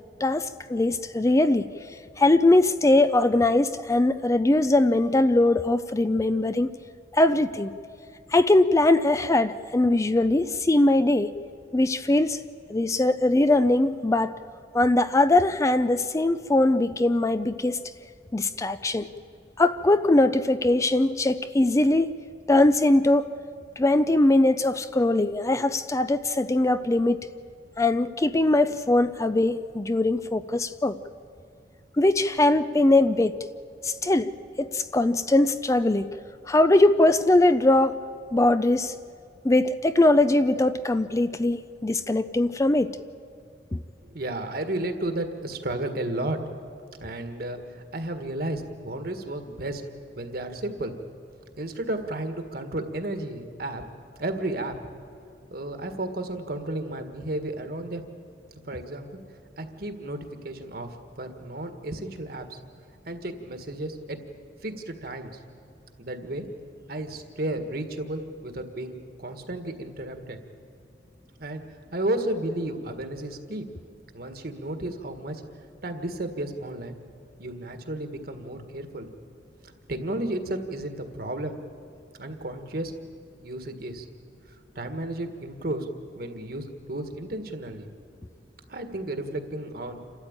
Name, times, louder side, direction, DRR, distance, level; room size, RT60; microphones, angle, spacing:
voice 1, 0.2-1.7 2.2-6.7 7.1-7.7 8.3-11.3 11.7-12.4 12.7-14.4 14.7-17.8 18.3-19.1 19.6-22.1 22.5-23.3 23.8-27.3 27.8-31.0 32.0-33.4 33.8-34.3 34.6-36.2 36.5-38.0 38.3-38.9 39.4-42.9 43.7-43.8, left 2 dB, 15° left, 12 dB, 0.4 m, -21 dB
voice 2, 44.0-46.4 47.0-49.8 50.1-50.9 51.6-53.8 54.2-54.7 55.5-58.0 58.6-59.2 59.6-62.6 63.0-64.2 64.6-65.3 66.0-66.4 66.9-70.4 71.4-71.6 71.9-73.7 74.1-75.4 75.8-76.9 77.4-79.1 79.6-81.5 82.2-82.9 83.4-84.1 84.7-85.9 86.1-87.9 88.7-90.0, right 1 dB, 60° right, 7 dB, 1.8 m, -33 dB
28.5 x 13.0 x 8.9 m, 2.5 s
head